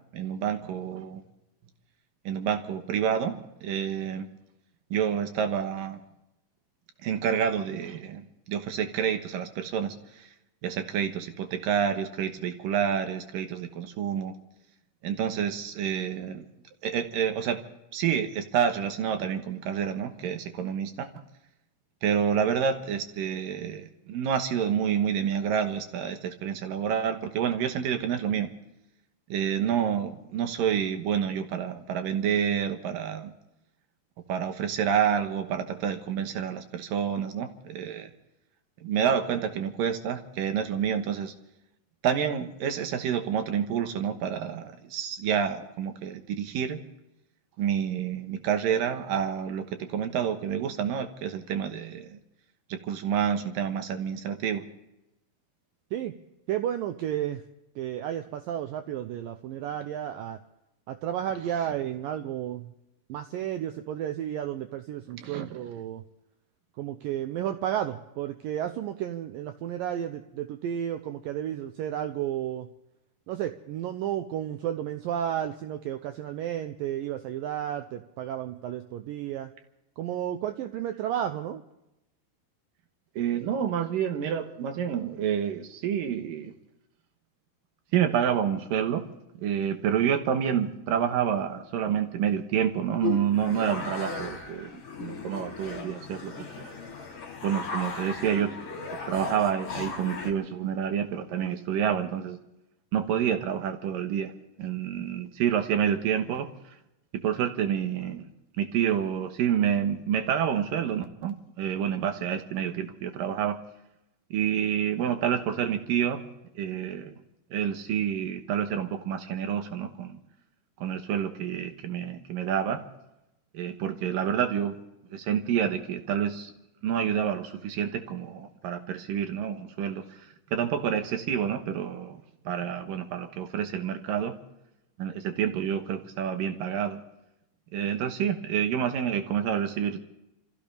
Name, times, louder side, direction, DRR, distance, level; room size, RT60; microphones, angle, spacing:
voice 1, 0.1-1.2 2.3-4.3 4.9-6.0 7.0-10.3 10.6-14.3 15.0-16.5 16.8-17.6 17.9-21.2 22.0-28.5 29.3-33.3 34.3-38.1 38.8-41.3 42.0-46.8 47.6-52.2 52.7-54.6 65.2-65.6 83.2-86.5 87.9-89.0 89.4-94.7 95.0-96.7 97.4-98.5 99.1-102.4 102.9-104.3 104.6-106.5 107.2-108.2 108.6-113.6 114.3-116.2 116.6-117.1 117.5-120.2 120.8-122.8 123.5-124.8 125.1-126.5 126.8-134.4 135.0-137.0 137.7-140.0, right 8 dB, 65° right, 7 dB, 2.5 m, -28 dB
voice 2, 56.5-57.4 57.8-60.4 60.9-62.7 63.1-66.0 66.8-72.7 73.3-79.5 80.0-81.6, right 11 dB, 90° right, 8 dB, 2.0 m, -32 dB
sound 1, 93.0-100.3, left 5 dB, 40° left, 3.4 m, -36 dB
28.0 x 15.0 x 3.4 m, 0.89 s
omnidirectional pair, 4.9 m